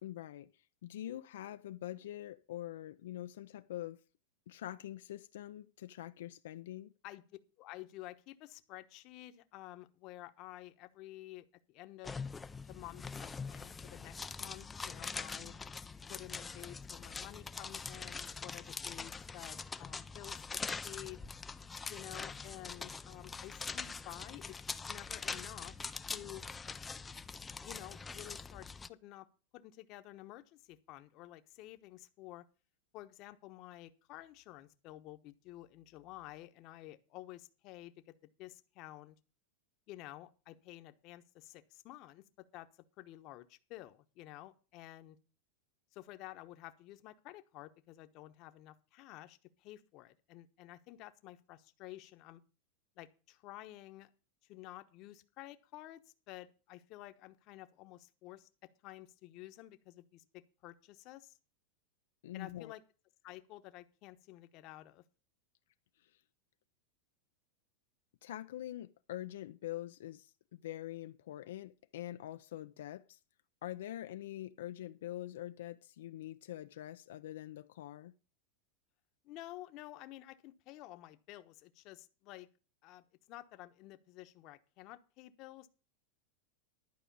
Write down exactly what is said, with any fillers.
Right. Do you have a budget or, you know, some type of tracking system to track your spending? I do, I do. I keep a spreadsheet, um, where I every at the end of the month for the next month, where I put in the dates where my money comes in, what are the dates that, um, bills get paid, you know, and, um, I squeeze by. It's just never enough to, you know, really start putting up putting together an emergency fund or, like, savings for for example, my car insurance bill will be due in July, and I always pay to get the discount. You know, I pay in advance to six months, but that's a pretty large bill, you know? And so for that, I would have to use my credit card because I don't have enough cash to pay for it. And and I think that's my frustration. I'm like trying to not use credit cards, but I feel like I'm kind of almost forced at times to use them because of these big purchases. And I feel like it's a cycle that I can't seem to get out of. Tackling urgent bills is very important and also debts. Are there any urgent bills or debts you need to address other than the car? No, no, I mean, I can pay all my bills. It's just like, uh, it's not that I'm in the position where I cannot pay bills.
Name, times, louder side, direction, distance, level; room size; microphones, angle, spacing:
voice 1, 0.0-4.0 4.5-6.9 62.2-62.7 66.0-66.1 68.2-73.2 73.6-78.1, left 13 dB, 80° left, 0.5 m, -45 dB
voice 2, 7.6-12.1 12.7-14.1 14.4-15.5 16.1-21.2 21.9-25.7 26.1-26.4 27.6-29.3 29.5-32.4 32.9-38.1 38.4-39.2 39.9-42.2 42.5-42.7 43.0-45.2 45.9-52.4 53.0-54.1 54.4-56.0 56.3-58.5 58.8-61.4 62.3-62.8 63.2-65.0 79.2-82.5 82.8-85.7, left 16 dB, 40° left, 1.0 m, -51 dB
sound 1, 12.0-28.9, left 4 dB, 10° left, 0.4 m, -43 dB
11.5 x 5.0 x 8.5 m
supercardioid pair, 150°, 0 cm